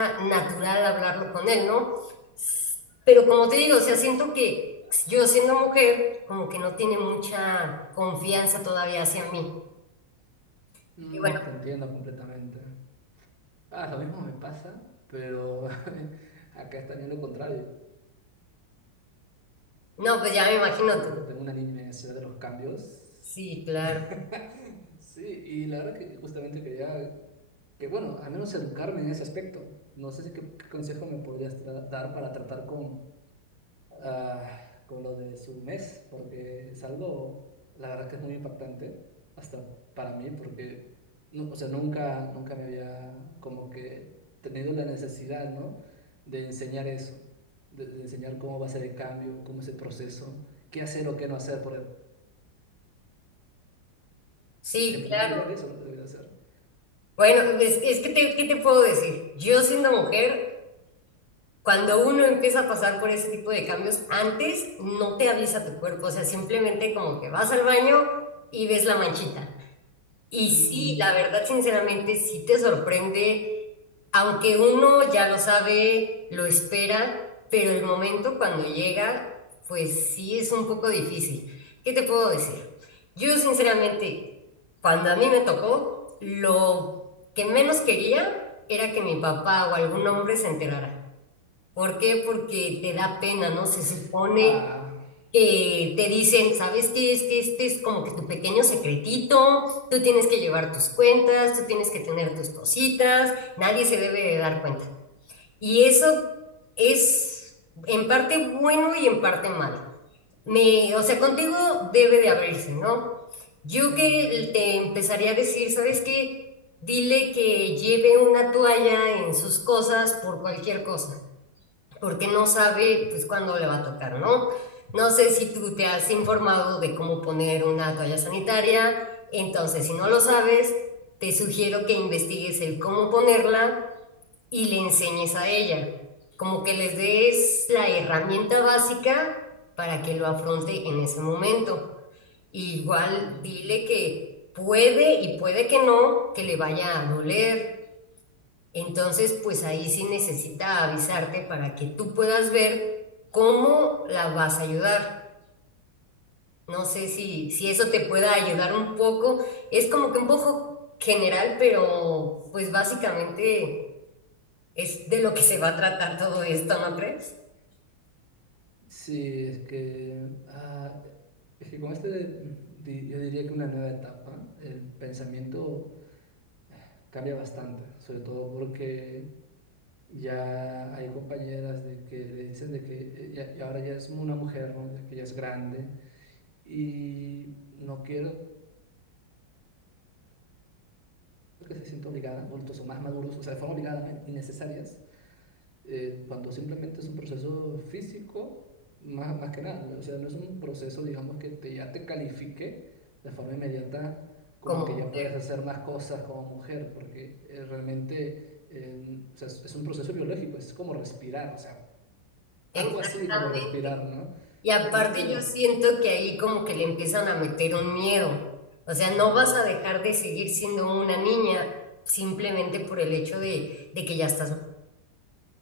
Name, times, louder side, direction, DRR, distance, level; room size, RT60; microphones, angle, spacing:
voice 1, 0.0-1.9 2.5-2.6 3.1-4.6 4.9-6.0 6.3-9.5 11.1-11.3 20.0-21.2 23.4-24.1 54.7-55.4 57.2-60.4 61.7-68.1 68.5-69.5 70.3-73.5 74.1-76.0 76.3-77.1 77.5-79.2 79.7-81.4 81.9-82.6 83.2-84.2 84.8-85.9 86.2-86.9 87.4-88.4 88.7-90.9 91.8-94.5 95.3-104.8 105.6-106.2 106.8-107.5 107.8-109.8 110.5-113.0 113.6-116.3 116.8-121.2 122.0-124.6 124.9-129.0 129.3-130.7 131.2-133.8 134.5-135.9 136.4-139.3 139.8-141.8 142.5-144.1 144.6-147.7 148.7-152.8 153.3-155.1 156.7-160.6 161.0-163.7 164.8-167.1 204.7-205.3 212.7-212.9 213.3-213.7 214.6-218.4 218.9-221.7 222.1-224.5, left 4 dB, 85° left, 7 dB, 5.7 m, -23 dB
voice 2, 11.0-12.7 13.7-17.7 20.9-23.0 23.8-27.2 27.8-33.0 33.9-37.4 37.7-39.0 39.4-39.7 40.0-40.8 41.3-44.1 44.4-45.8 46.3-47.2 47.7-50.4 50.7-51.8 54.9-56.3 70.4-71.3 89.9-90.0 93.8-94.1 94.4-95.2 113.8-114.5 143.2-143.8 168.9-171.0 171.6-175.9 176.7-179.3 180.1-186.4 186.6-188.4 191.6-195.4 195.8-198.5 199.0-202.8 203.2-204.2 204.6-211.8 212.7-215.4 219.2-219.6, right 1 dB, 60° right, 2 dB, 5.7 m, -36 dB
27.5 x 19.5 x 9.3 m, 0.95 s
omnidirectional pair, 2.2 m